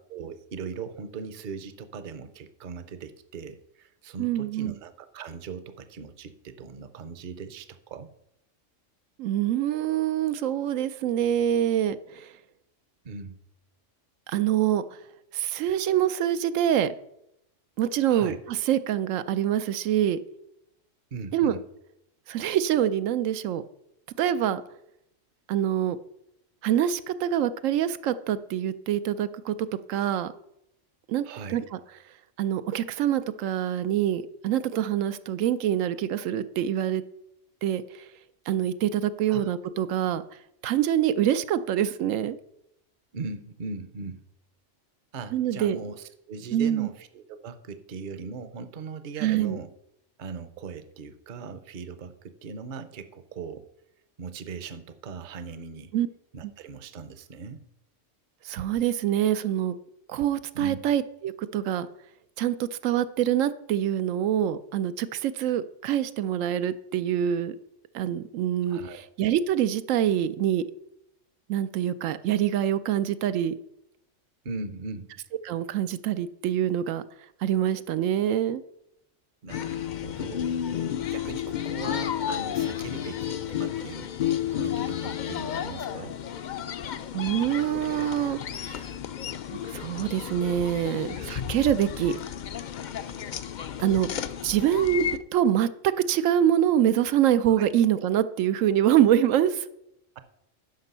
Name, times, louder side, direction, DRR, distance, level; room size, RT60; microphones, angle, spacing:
voice 1, 0.1-8.1 13.0-13.4 18.1-18.4 21.1-21.6 31.2-31.6 39.3-39.6 43.1-44.2 45.1-49.7 50.2-53.7 54.2-55.9 56.3-57.6 60.5-60.8 68.7-69.0 74.4-75.1 79.4-80.8 81.1-84.1 84.5-86.2 97.5-97.7, right 4 dB, 50° right, 11 dB, 0.8 m, -39 dB
voice 2, 4.2-4.8 9.2-12.3 14.3-14.8 15.3-16.9 17.8-20.2 21.3-21.6 22.3-23.6 24.2-24.6 25.5-26.0 26.6-30.3 31.1-31.2 31.5-31.8 32.4-37.0 37.6-38.1 38.5-40.2 40.6-42.4 45.3-45.8 46.5-46.9 49.2-49.6 55.9-56.1 56.4-56.5 58.4-59.8 60.1-61.9 62.4-67.6 67.9-70.6 71.5-73.5 75.4-77.0 77.4-78.6 87.1-88.8 89.7-92.2 93.8-95.1 95.3-99.6, right 10 dB, 90° right, 13 dB, 1.0 m, -25 dB
sound 1, 79.5-95.2, left 9 dB, 60° left, 0.5 m, -32 dB
10.5 x 6.0 x 5.5 m, 0.79 s
omnidirectional pair, 1.3 m